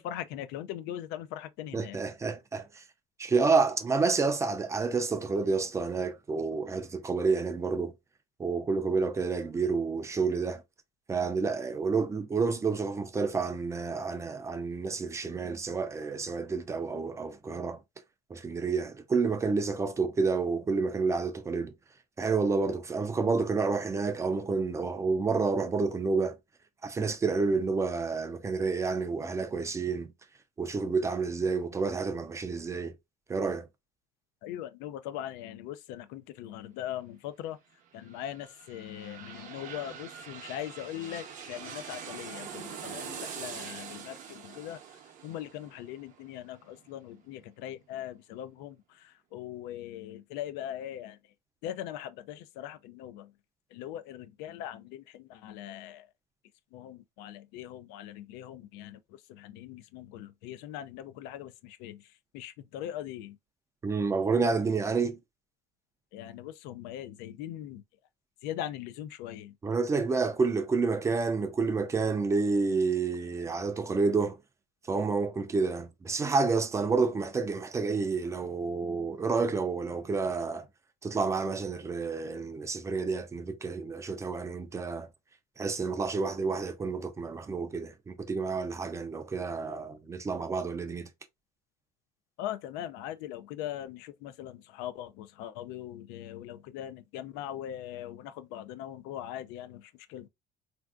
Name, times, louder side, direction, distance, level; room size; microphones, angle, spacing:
voice 1, 0.0-2.0 34.4-37.6 37.9-44.8 45.2-51.2 51.6-53.3 53.7-56.1 56.7-59.0 59.3-63.4 66.1-67.8 68.4-69.5 92.4-100.3, left 11 dB, 90° left, 0.4 m, -40 dB
voice 2, 1.7-2.8 3.2-7.9 8.4-10.6 11.1-17.8 18.3-21.7 22.2-26.4 26.8-30.1 30.6-33.0 33.3-33.7 63.8-65.2 69.6-74.4 74.9-80.7 81.0-85.1 85.6-91.1, right 4 dB, 15° right, 0.3 m, -29 dB
sound 1, 37.8-47.4 47.9-48.0, right 7 dB, 50° right, 0.7 m, -44 dB
3.3 x 2.6 x 2.2 m
cardioid pair, 140°, 17 cm